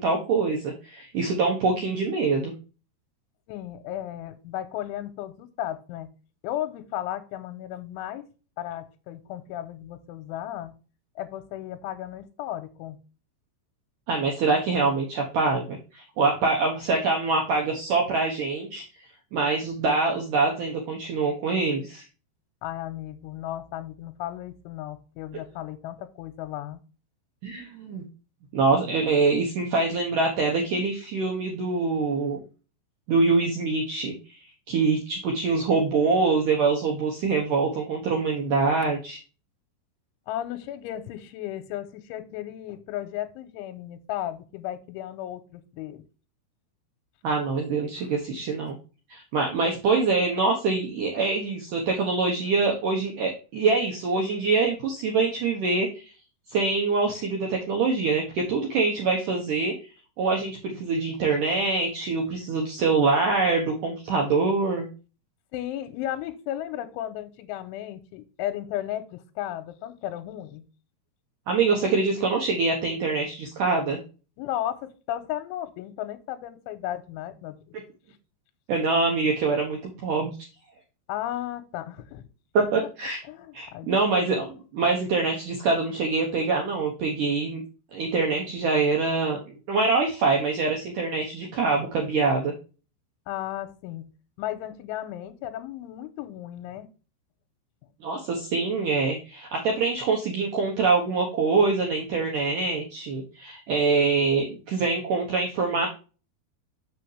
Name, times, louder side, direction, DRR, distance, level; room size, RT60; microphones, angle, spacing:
voice 1, 0.0-2.5 14.1-18.8 19.3-22.0 27.4-28.0 28.5-32.4 33.1-34.4 34.7-39.2 47.2-48.8 49.1-56.1 56.5-59.7 60.2-64.9 71.5-74.0 78.7-80.3 82.5-83.2 83.5-84.5 84.7-87.6 87.9-89.4 89.7-92.5 98.0-105.9, right 4 dB, 85° right, 1 dB, 1.8 m, -24 dB
voice 2, 3.5-6.1 6.4-8.2 8.6-10.7 11.2-13.0 22.6-26.8 40.3-46.0 48.0-48.1 65.5-70.6 74.4-77.6 81.1-82.3 82.8-82.9 83.2-84.5 93.3-94.1 94.4-96.9, left 12 dB, 85° left, 8 dB, 3.1 m, -34 dB
7.0 x 6.5 x 3.2 m, 0.34 s
omnidirectional pair, 5.5 m